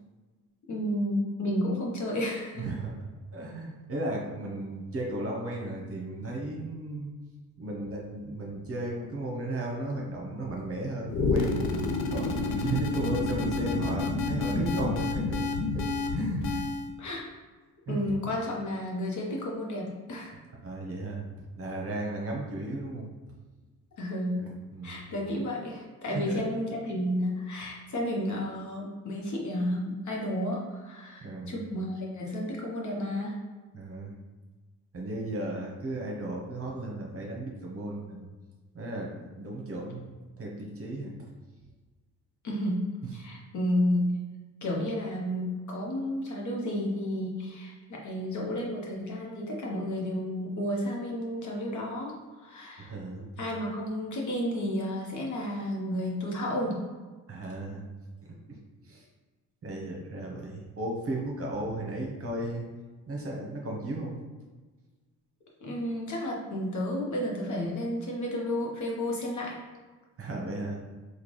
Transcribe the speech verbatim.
Ừm, mình cũng không chơi. Ý là mình chơi cầu lông quen rồi thì mình thấy mình đã, mình chơi cái môn thể thao nó hoạt động nó mạnh mẽ hơn, nó quen. Còn mình chơi cầu lông xong mình xem họ thấy họ tấn công. Ừm, quan trọng là người chơi biết có môn đẹp. À, vậy hả? Là ra là ngắm chủ yếu đúng không? Ừ, Ừ. tớ nghĩ vậy. Tại vì xem xem hình xem hình ờ, mấy chị ờ, idol á, chụp Ừ. mà hình ở sân pickleball đẹp mà. À, hình như giờ cứ idol cứ hot lên là phải đánh pickleball, đó là đúng chuẩn theo tiêu chí hả? Ừm, kiểu như là có trào lưu gì thì lại rộ lên một thời gian thì tất cả mọi người đều ùa sang bên trào lưu đó. Ai mà không check in thì ờ, sẽ là người tụt hậu. À, đây là ra vậy. Ủa phim của cậu hồi nãy coi nó sẽ nó còn chiếu không? Ừm, chắc là tớ bây giờ tớ phải lên trên Vego, Vego xem lại. À vậy hả?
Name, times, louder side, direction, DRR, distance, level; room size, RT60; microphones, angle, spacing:
voice 1, 0.7-2.7 16.4-16.5 17.0-17.2 17.9-20.3 24.0-24.5 24.8-33.4 42.4-44.2 44.6-52.9 53.4-56.8 65.6-69.6, left 1 dB, 45° left, -2 dB, 1.1 m, -32 dB
voice 2, 3.3-7.1 7.6-11.6 12.1-15.2 16.1-16.4 17.9-18.0 20.6-21.2 21.6-23.0 24.4-25.0 31.2-31.5 33.7-34.1 34.9-38.2 38.7-39.1 39.4-40.0 40.4-41.1 52.9-53.2 57.3-57.8 59.6-62.7 63.1-64.2 70.2-70.8, right 1 dB, 35° right, -1 dB, 1.0 m, -34 dB
sound 1, 11.1-16.9, left 3 dB, 70° left, 0.6 m, -29 dB
3.7 x 2.4 x 3.1 m, 1.3 s
hypercardioid pair, 60°, 41 cm